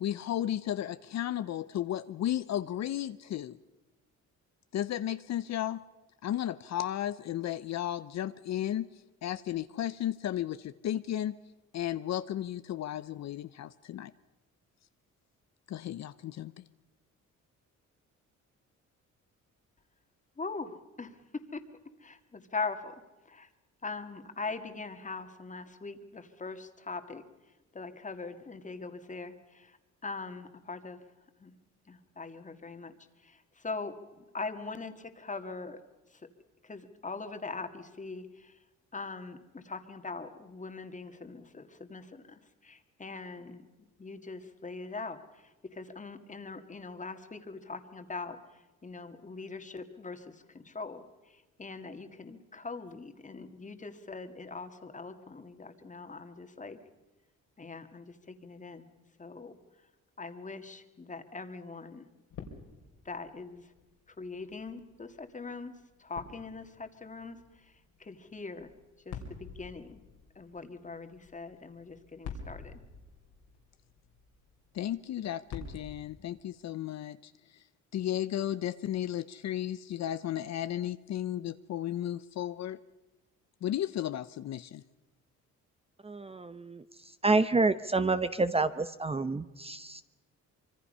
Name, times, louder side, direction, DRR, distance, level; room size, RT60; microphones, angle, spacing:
voice 1, 0.0-3.6 4.7-5.8 6.2-8.9 9.2-11.4 11.7-14.1 15.7-16.5 74.7-77.3 77.9-82.8 83.6-84.8, left 11 dB, 60° left, 13 dB, 0.7 m, -34 dB
voice 2, 20.4-21.6 22.0-23.5 23.8-27.2 27.7-31.0 31.4-31.5 31.9-32.9 33.2-35.8 36.1-36.3 36.6-38.6 38.9-43.6 44.0-56.8 57.6-58.9 59.2-59.6 60.2-62.1 63.1-63.7 64.1-68.7 69.1-70.0 70.4-72.7, left 4 dB, 25° left, 7 dB, 2.1 m, -42 dB
sound 1, 62.3-76.0, left 5 dB, 85° left, 3.5 m, -49 dB
voice 3, 86.0-86.8 87.2-90.0, right 3 dB, 20° right, 12 dB, 0.8 m, -28 dB
25.0 x 23.5 x 5.6 m, 1.1 s
cardioid pair, 90°, 30 cm